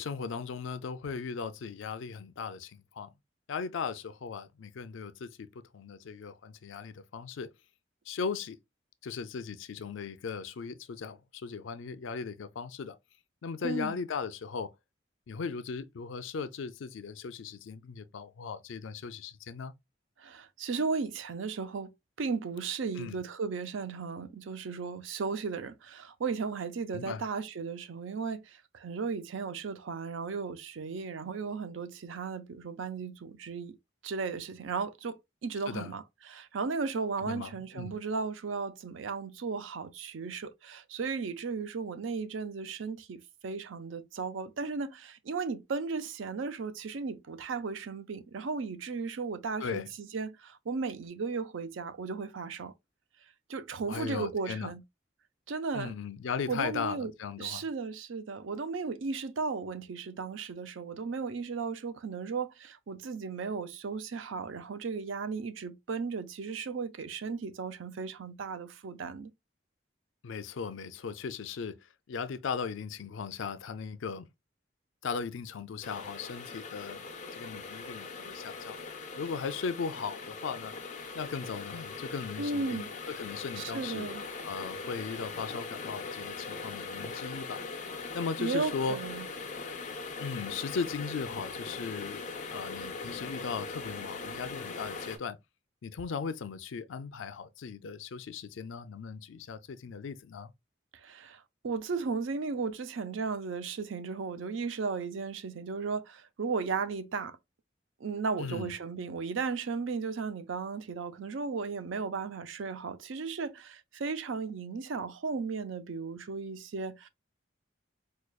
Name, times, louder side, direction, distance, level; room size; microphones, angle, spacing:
voice 1, 0.0-3.1 3.5-5.5 5.7-7.5 8.1-8.6 9.0-13.0 13.4-14.7 15.3-19.7 22.9-23.2 26.9-27.2 35.7-36.0 37.2-37.9 49.6-49.9 53.9-54.7 55.7-57.6 70.2-74.3 75.0-77.0 77.3-78.8 79.2-80.7 81.1-84.1 84.4-87.6 88.1-89.0 90.2-95.4 95.8-100.5 108.4-108.7, left 5 dB, 80° left, 0.4 m, -37 dB
voice 2, 13.6-14.0 20.2-21.9 22.2-33.8 34.0-36.0 36.3-52.7 53.5-54.8 55.5-55.9 56.5-57.1 57.4-69.3 82.4-82.9 83.6-84.3 88.4-89.3 101.0-107.4 108.0-117.1, right 4 dB, 85° right, 0.5 m, -35 dB
sound 1, 75.8-95.2, left 4 dB, 40° left, 0.6 m, -41 dB
4.7 x 2.3 x 2.3 m
head